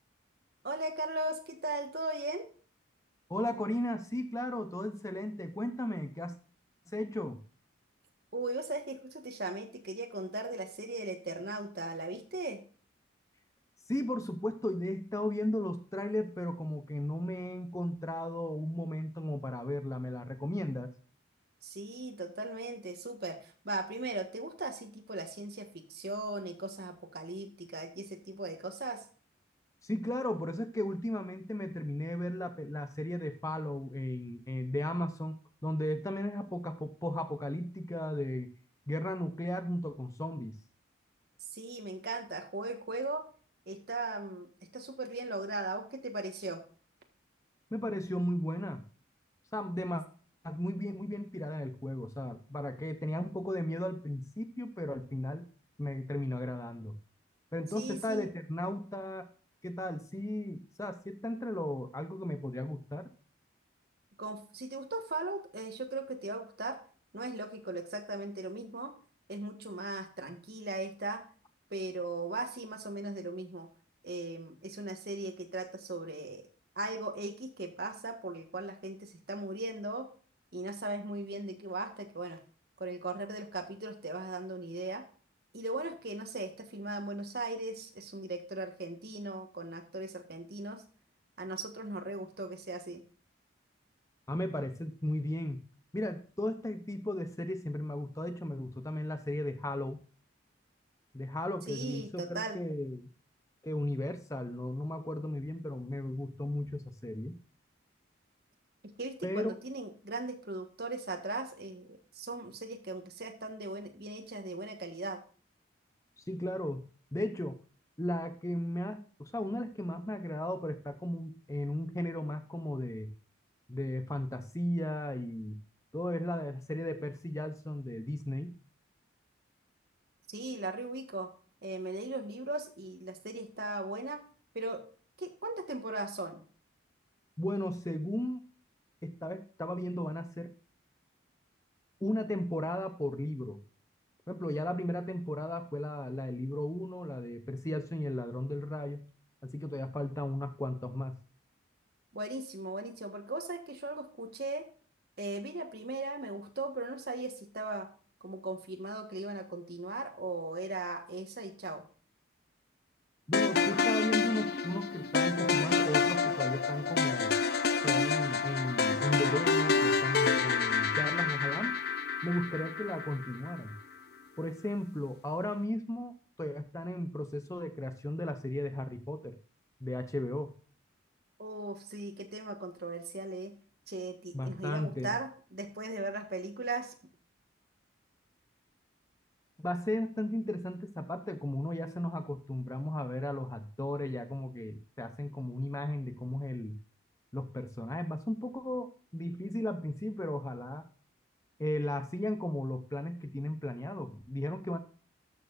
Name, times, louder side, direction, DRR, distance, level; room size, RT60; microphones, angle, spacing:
voice 1, 0.6-2.5 8.3-12.6 21.6-29.0 41.5-43.2 43.7-46.6 57.7-58.3 64.2-66.8 67.1-68.9 69.3-71.2 71.7-73.7 74.0-76.4 76.7-80.1 80.5-82.4 82.8-85.0 85.5-90.8 91.4-93.0 101.7-102.6 108.8-115.2 130.3-131.3 131.6-134.2 134.5-134.8 135.2-136.4 152.1-154.6 155.2-157.9 158.2-161.8 181.4-183.6 183.9-186.9, right 2 dB, 55° right, 5 dB, 1.5 m, -38 dB
voice 2, 3.3-6.4 6.9-7.4 13.9-20.9 29.8-38.5 38.9-40.6 47.7-48.8 49.5-50.0 50.4-55.5 55.8-57.0 57.5-59.3 59.6-63.1 94.3-95.6 95.9-100.0 101.1-103.1 103.6-107.4 109.2-109.5 116.2-117.6 118.0-123.1 123.7-125.6 125.9-128.6 137.4-138.4 139.0-140.5 142.0-143.6 144.3-149.1 149.4-151.2 163.3-167.3 167.8-171.8 172.2-173.7 174.4-179.4 179.8-180.5 184.3-185.1 189.6-196.8 197.3-200.9 201.6-204.8, left 1 dB, 15° left, 9 dB, 0.7 m, -35 dB
sound 1, 163.3-173.6, left 5 dB, 55° left, 0.5 m, -29 dB
13.0 x 6.8 x 2.6 m, 0.40 s
head